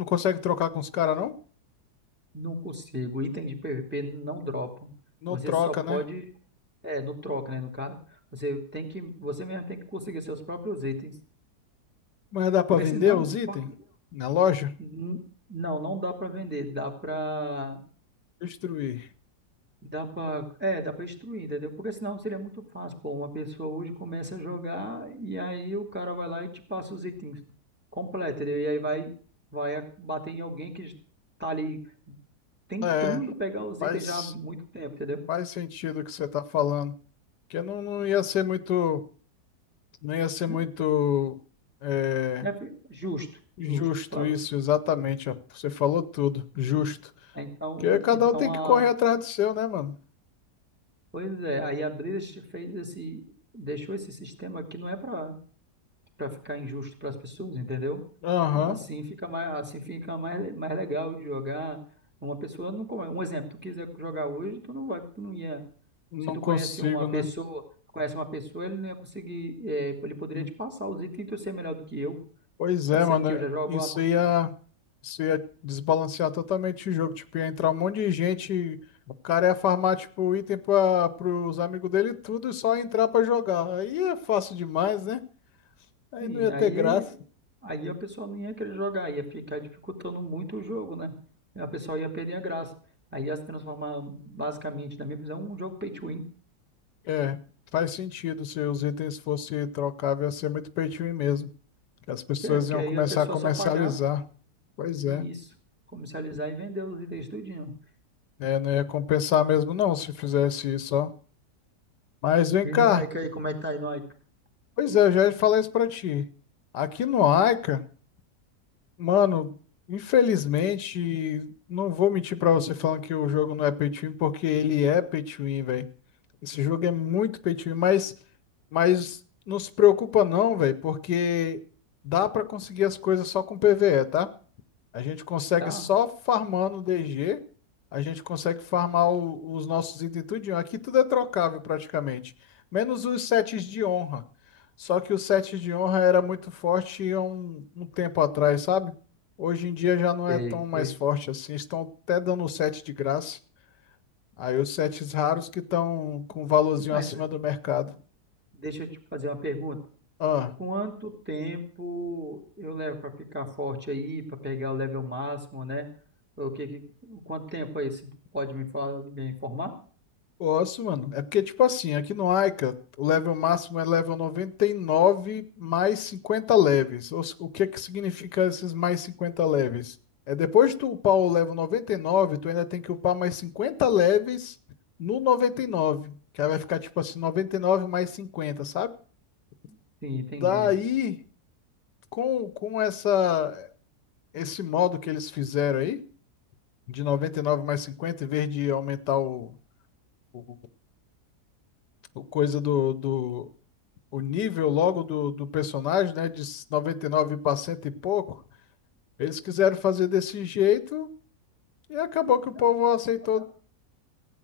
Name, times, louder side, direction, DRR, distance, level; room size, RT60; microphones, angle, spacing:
voice 1, 0.0-1.3 5.2-6.0 12.3-13.7 14.1-14.7 18.4-19.1 32.8-33.2 33.8-34.3 35.3-36.9 37.5-39.0 40.0-41.4 41.8-42.5 43.6-47.0 47.8-49.9 58.2-58.8 66.1-67.3 70.3-70.5 72.6-73.4 73.7-74.5 75.0-78.8 79.2-85.2 86.1-87.0 97.1-97.4 97.7-101.5 102.1-104.2 104.8-105.3 108.4-111.1 112.2-113.0 114.8-116.2 116.7-117.8 119.0-119.5 119.9-125.8 126.4-128.1 128.7-129.2 129.5-131.6 132.0-134.3 134.9-137.4 137.9-142.2 142.7-144.2 144.8-148.9 149.4-153.4 154.4-157.9 160.2-160.5 170.4-179.9 180.3-184.5 185.0-188.9 190.4-191.2 192.1-193.7 194.3-196.0 196.9-199.5 200.3-200.4 202.2-203.5 204.1-208.2 209.2-211.1 211.9-213.4, left 10 dB, 85° left, 15 dB, 1.5 m, -25 dB
voice 2, 2.3-4.9 5.3-6.2 6.8-11.1 12.7-13.7 14.8-15.2 15.5-17.8 19.9-27.4 27.9-29.1 29.5-30.9 31.4-31.8 32.1-32.2 32.7-35.2 40.5-40.6 42.4-43.3 43.6-43.8 44.1-44.4 46.7-46.9 47.3-48.8 51.1-53.2 53.5-55.4 56.2-58.0 58.5-61.8 62.2-65.6 66.2-67.6 67.9-72.2 73.1-74.2 86.2-87.2 87.6-91.1 91.5-92.7 93.1-96.2 102.4-104.0 105.0-105.5 105.9-107.7 112.6-114.0 135.6-135.9 150.3-150.9 156.9-157.2 158.6-159.8 160.6-165.9 166.4-169.7 189.7-190.7 213.1-213.4, equal, 5° right, 6 dB, 2.5 m, -33 dB
16.0 x 9.0 x 6.3 m, 0.42 s
omnidirectional pair, 1.8 m